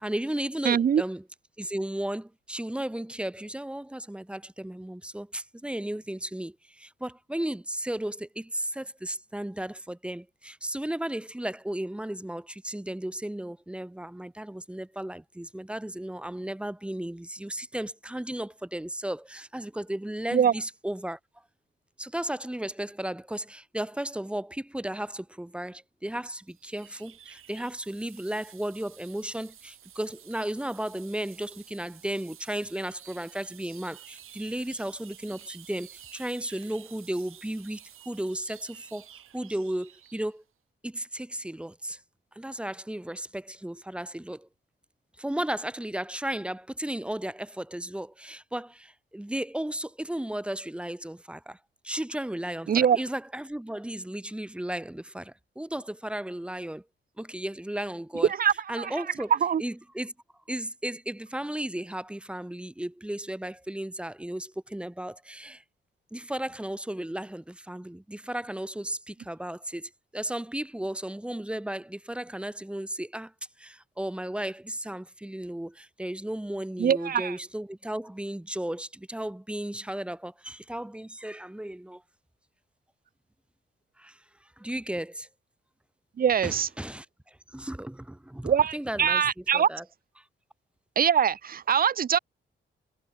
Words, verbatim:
And even even though Mm-hmm. um she's in one, she will not even care. She'll say, "Oh, that's how my dad treated my mom." So it's not a new thing to me. But when you say those things, it sets the standard for them. So whenever they feel like, oh, a man is maltreating them, they'll say, "No, never. My dad was never like this. My dad is no, I'm never being in this." You see them standing up for themselves. That's because they've learned Yeah. this over. So that's actually respect for that, because they are first of all people that have to provide. They have to be careful. They have to live life worthy of emotion. Because now it's not about the men just looking at them or trying to learn how to provide and trying to be a man. The ladies are also looking up to them, trying to know who they will be with, who they will settle for, who they will, you know, it takes a lot. And that's why I actually respect your fathers a lot. For mothers, actually, they're trying, they're putting in all their effort as well. But they also, even mothers rely on father. Children rely on father. Yeah. It's like everybody is literally relying on the father. Who does the father rely on? Okay, yes, rely on God. And also, it, it's is is if the family is a happy family, a place whereby feelings are, you know, spoken about, the father can also rely on the family. The father can also speak about it. There are some people or some homes whereby the father cannot even say, ah, oh, my wife, this is how I'm feeling. Oh, there is no money. Oh, there Yeah. is no, without being judged, without being shouted about, without being said, I'm not enough. Do you get? Yes. So Well, I think that's my uh, say I for want that. to, yeah, I want to talk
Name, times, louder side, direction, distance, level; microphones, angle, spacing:
voice 1, 0.0-1.2 1.6-21.2 22.0-39.1 39.3-40.4 40.8-42.0 42.3-44.5 45.2-51.6 51.8-56.8 57.2-58.3 58.7-60.1 60.5-65.6 66.1-73.3 73.6-82.0 84.0-84.2 84.6-85.3 86.4-89.8, right 1 dB, 5° right, 1.3 m, -35 dB
voice 2, 0.6-1.0 20.3-20.5 52.7-53.0 58.3-58.9 59.3-59.6 76.8-77.4 86.2-86.7 88.4-89.7 91.0-92.2, right 8 dB, 45° right, 0.8 m, -23 dB
sound 1, 26.5-40.3, right 10 dB, 80° right, 3.9 m, -51 dB
wide cardioid pair, 165°, 21 cm